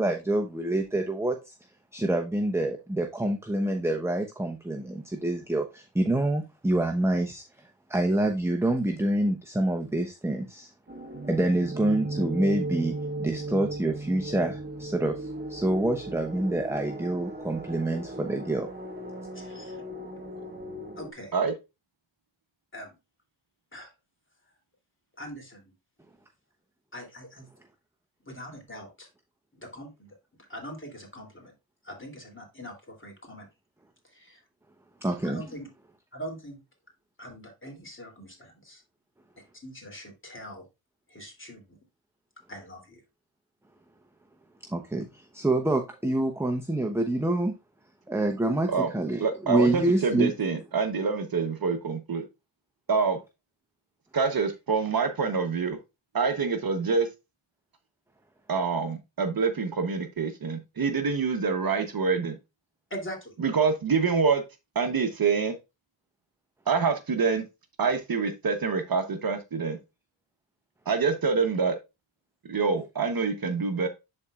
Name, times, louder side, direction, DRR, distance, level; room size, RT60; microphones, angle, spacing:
voice 1, 0.0-1.5 1.9-7.4 7.9-10.7 11.3-12.9 13.2-18.7 35.0-35.5 44.7-47.6 48.1-50.3, right 1 dB, 5° right, 4 dB, 0.8 m, -27 dB
sound 1, 10.9-21.1, right 2 dB, 20° right, 1.2 m, -37 dB
voice 2, 19.3-19.8 21.0-21.3 22.7-23.0 23.7-23.9 25.2-25.7 26.9-27.5 28.2-29.1 29.5-30.1 30.5-31.5 31.8-33.5 34.0-34.4 35.2-35.7 36.1-36.6 37.2-38.8 39.5-40.6 41.1-41.8 42.5-43.0 62.9-63.3, equal, 25° left, 2 dB, 2.9 m, -42 dB
voice 3, 49.2-52.3 52.9-53.2 54.1-55.8 56.1-57.1 58.5-62.4 63.4-64.4 64.7-65.5 66.7-67.4 67.8-69.8 70.9-71.7 72.5-73.9, right 5 dB, 45° right, 7 dB, 1.1 m, -26 dB
11.0 x 4.4 x 2.4 m, 0.24 s
cardioid pair, 70°, 48 cm